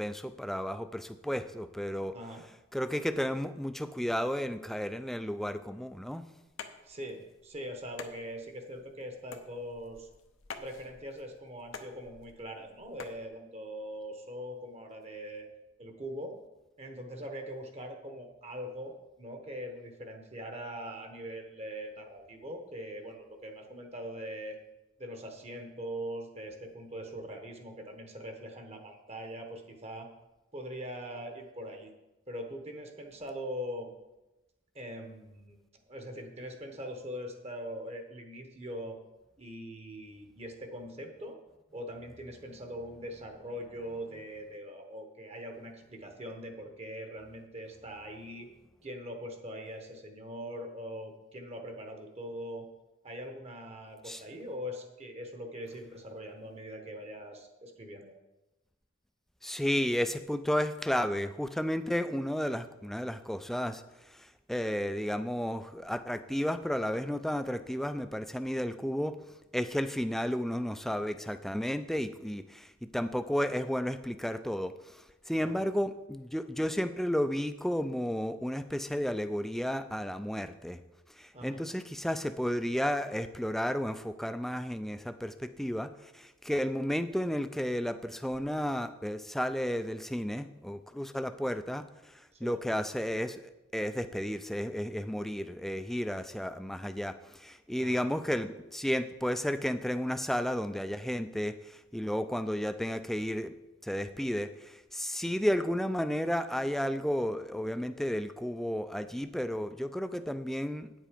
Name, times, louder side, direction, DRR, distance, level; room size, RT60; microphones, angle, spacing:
voice 1, 0.0-2.2 2.7-6.2 54.0-54.2 59.4-63.8 64.1-69.2 69.5-80.8 81.2-103.6 103.8-110.9, equal, ahead, 10 dB, 0.3 m, -33 dB
voice 2, 2.1-2.4 6.8-10.1 10.6-15.5 15.8-16.3 16.8-24.6 25.0-30.1 30.5-31.9 32.3-33.9 34.7-35.6 35.9-39.0 39.4-41.4 41.7-48.5 48.8-52.7 53.0-58.1 75.4-75.6 81.3-81.6 92.3-92.6 97.7-98.1, equal, 30° right, 5 dB, 1.0 m, -42 dB
sound 1, 6.5-13.2, left 5 dB, 75° left, 0.8 m, -48 dB
9.1 x 7.5 x 5.0 m, 1.0 s
head